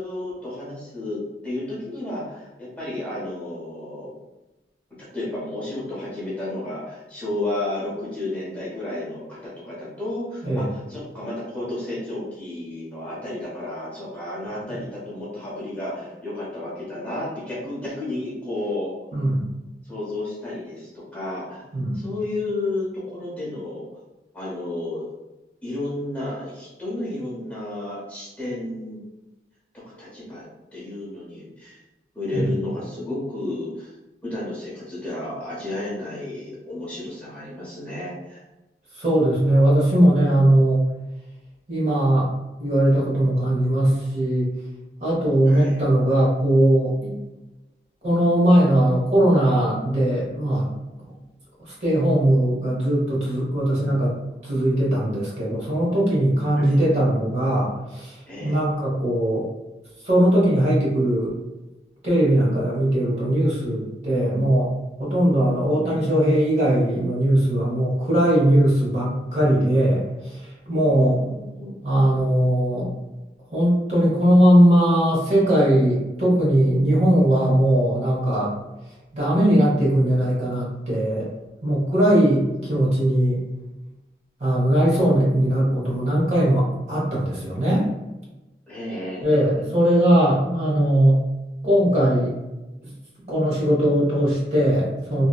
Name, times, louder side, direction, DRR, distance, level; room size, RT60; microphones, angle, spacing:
voice 1, 0.0-4.1 5.0-18.9 19.8-21.7 21.9-23.8 24.3-25.1 25.6-29.0 30.0-30.5 30.7-31.8 32.1-33.9 34.2-38.4 45.5-45.8 56.6-57.3 58.3-58.6 70.9-72.7 88.7-89.7, left 2 dB, 10° left, -9 dB, 0.8 m, -32 dB
voice 2, 19.1-19.4 21.7-22.0 32.3-32.5 39.0-40.8 41.7-42.3 42.6-44.5 45.0-47.2 48.0-50.7 51.6-54.1 54.4-59.5 60.0-61.3 62.0-64.7 65.0-71.2 71.8-72.9 73.5-78.5 79.1-81.3 81.6-83.4 84.4-87.9 89.2-91.2 91.6-92.3 93.3-95.3, right 1 dB, 40° right, -6 dB, 1.0 m, -19 dB
2.8 x 2.6 x 2.2 m, 1.0 s
head